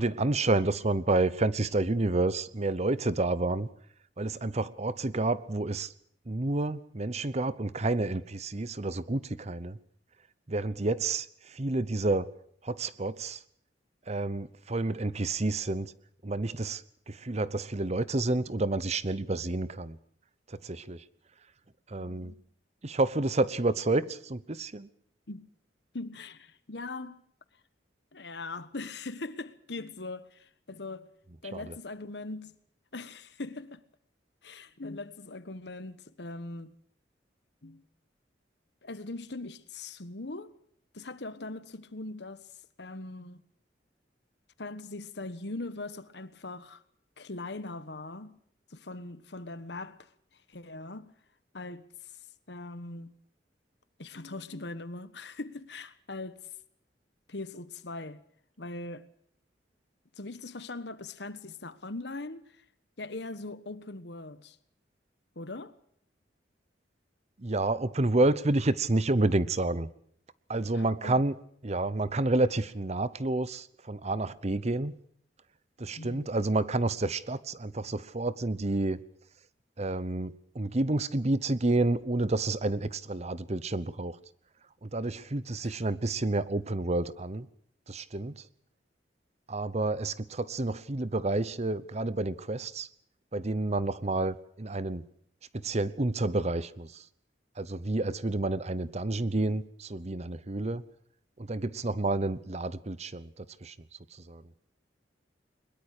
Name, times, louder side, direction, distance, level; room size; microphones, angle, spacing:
voice 1, 0.0-3.7 4.2-5.9 6.3-9.8 10.5-12.3 12.6-13.4 14.1-15.9 16.2-20.0 20.5-21.0 21.9-22.3 22.8-24.9 31.5-31.7 67.4-69.9 70.5-71.3 71.6-74.9 75.8-79.0 79.8-84.2 84.8-87.5 87.9-88.4 89.5-92.9 93.3-95.0 95.5-97.0 97.6-100.8 101.4-103.7 104.1-104.4, right 2 dB, 35° right, 0.9 m, -29 dB
voice 2, 21.9-22.4 25.3-25.5 25.9-27.2 28.1-31.1 31.4-32.5 32.9-33.8 34.4-36.7 37.6-37.8 38.8-40.5 40.9-42.4 42.8-43.4 44.6-46.8 47.2-48.4 48.7-50.0 50.5-51.1 51.5-51.8 52.5-53.1 54.0-56.4 57.3-58.2 58.6-59.1 60.2-62.5 63.0-64.6 65.3-65.7 70.7-71.2 76.0-76.3 85.6-85.8, left 2 dB, 65° left, 1.3 m, -41 dB
22.0 x 21.5 x 6.6 m
head